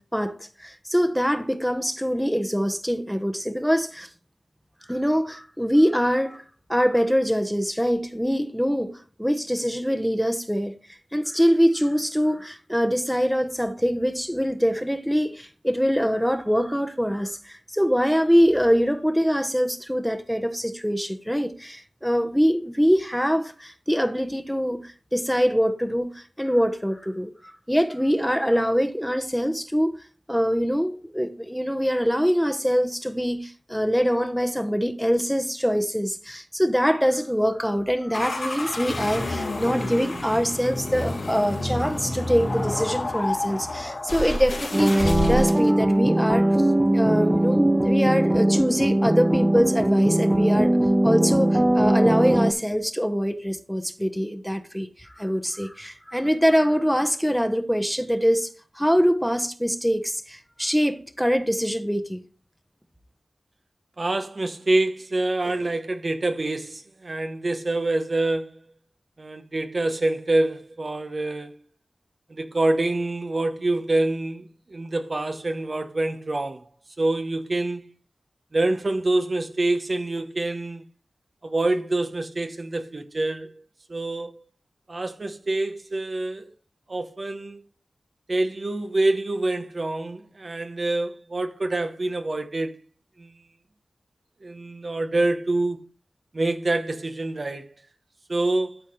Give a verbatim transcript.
path. So that becomes truly exhausting, I would say, because you know we are are better judges, right? We know which decision will lead us where, and still we choose to uh, decide on something which will definitely it will uh, not work out for us. So why are we uh, you know putting ourselves through that kind of situation, right? Uh, we we have the ability to decide what to do and what not to do, yet we are allowing ourselves to uh, you know you know we are allowing ourselves to be uh, led on by somebody else's choices. So that doesn't work out, and that means we are not giving ourselves the uh, chance to take the decision for ourselves. So it definitely does mean that we are uh, you know we are uh, choosing other people's advice, and we are also uh, allowing ourselves to avoid responsibility in that way, I would say. And with that, I want to ask you another question, that is, how do past mistakes shaped current decision making? Past mistakes uh, are like a database, and they serve as a, uh data center for uh, recording what you've done in the past and what went wrong. So you can learn from those mistakes and you can avoid those mistakes in the future. So, past mistakes uh, often tell you where you went wrong and uh, what could have been avoided in, in order to make that decision right. So,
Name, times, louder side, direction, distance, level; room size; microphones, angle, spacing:
voice 1, 0.1-4.1 4.9-6.4 6.7-8.9 9.2-27.3 27.7-30.0 30.3-46.6 46.9-50.8 51.0-58.5 58.7-62.2, equal, ahead, 1.0 m, -24 dB
sound 1, 38.1-45.7, left 1 dB, 85° left, 3.1 m, -29 dB
sound 2, 44.7-52.5, right 1 dB, 20° right, 0.4 m, -20 dB
voice 2, 64.0-68.6 69.2-71.5 72.3-76.6 77.0-77.9 78.5-80.8 81.4-83.6 83.9-84.4 84.9-86.5 86.9-87.6 88.3-92.8 93.2-93.4 94.4-95.8 96.3-97.7 98.3-98.8, right 2 dB, 55° right, 0.9 m, -26 dB
12.0 x 4.2 x 3.2 m
wide cardioid pair, 55°, 0 cm